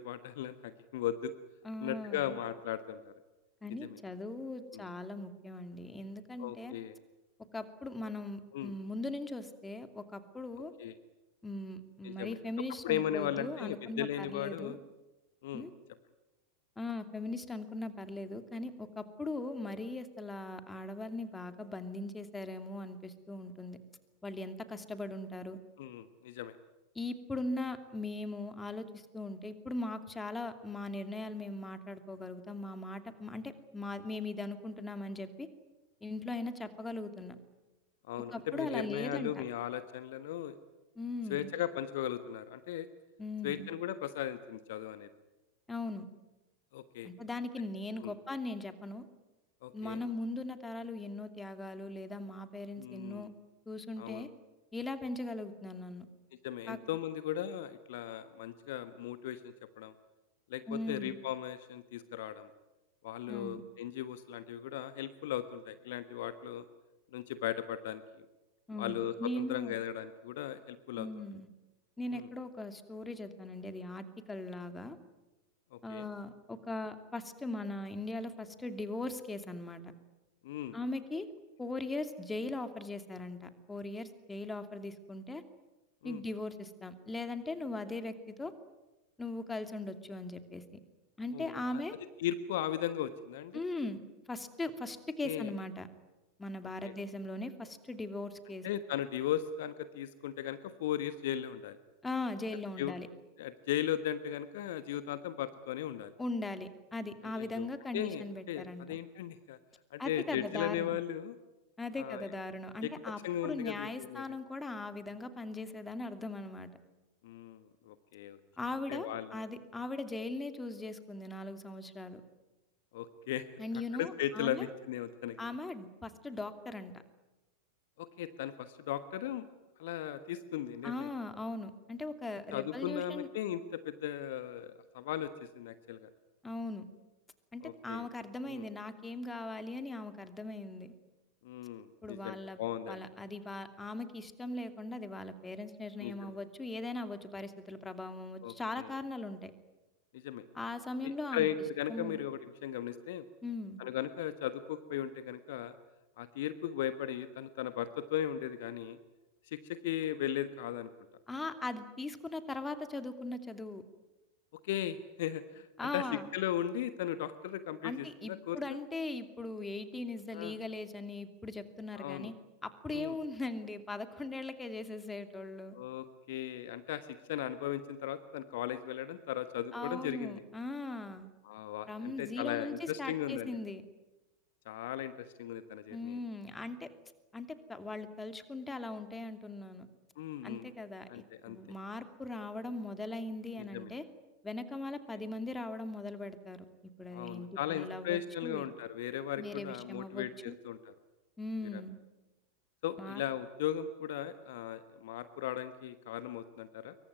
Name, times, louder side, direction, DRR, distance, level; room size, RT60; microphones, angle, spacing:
voice 1, 0.0-1.3 1.8-3.1 3.8-4.0 4.7-4.9 6.4-7.0 8.5-8.7 10.8-10.9 12.0-12.4 12.8-14.8 15.4-15.6 25.8-26.6 38.1-40.5 41.3-42.9 43.4-45.1 46.7-47.1 48.0-48.1 49.6-50.0 52.8-53.3 54.0-54.3 56.4-59.9 60.5-62.5 63.0-66.6 67.1-68.0 68.8-71.1 72.1-72.3 75.7-76.1 80.4-80.8 86.0-86.2 91.3-91.8 92.2-93.6 95.2-95.5 96.8-96.9 98.6-101.8 102.8-102.9 103.4-106.1 107.2-107.7 107.9-109.6 109.9-111.3 112.0-112.3 113.2-114.3 117.2-118.4 118.9-119.3 122.9-123.4 123.9-125.4 128.0-129.5 129.8-131.1 132.5-136.1 137.6-138.1 138.5-138.7 141.4-143.0 146.0-146.3 148.4-148.9 150.1-150.4 151.0-153.2 153.8-155.7 156.2-159.0 159.5-160.9 164.6-168.8 170.3-170.6 171.9-172.3 172.9-173.2 175.7-180.4 181.4-183.5 184.6-186.2 190.2-190.6 191.1-191.6 193.6-193.9 197.1-200.9 201.7-201.8 202.8-207.0, left 11 dB, 55° left, 12 dB, 1.3 m, -37 dB
voice 2, 1.6-2.4 3.6-6.8 7.5-10.7 11.4-14.8 15.5-15.7 16.8-23.8 24.2-25.6 26.9-35.5 36.0-37.4 38.3-39.3 41.0-41.5 43.2-43.7 45.7-46.1 47.0-49.0 49.7-53.3 53.7-54.3 54.7-56.1 56.7-56.8 60.7-61.2 63.3-63.6 68.7-69.8 71.0-71.5 72.0-75.0 75.8-79.8 80.7-81.3 81.6-85.4 86.0-88.5 89.2-90.6 91.2-92.0 93.5-94.0 94.3-95.9 96.4-98.7 102.0-103.1 106.2-109.0 110.0-111.0 111.8-116.7 118.6-122.2 123.6-124.7 125.4-126.9 130.8-133.3 136.4-136.8 137.5-140.9 142.0-142.6 142.9-149.5 150.5-151.5 151.9-152.2 153.4-153.8 161.3-163.8 165.8-166.3 167.8-172.3 172.6-175.8 179.7-181.3 181.9-183.8 185.9-186.9 187.3-189.9 190.4-194.0 194.4-196.6 197.0-198.6 199.4-200.6 201.4-202.0 203.0-203.2, left 2 dB, 10° left, 9 dB, 2.7 m, -40 dB
26.5 x 23.5 x 9.6 m, 1.0 s
figure-of-eight pair, 90°, 0 cm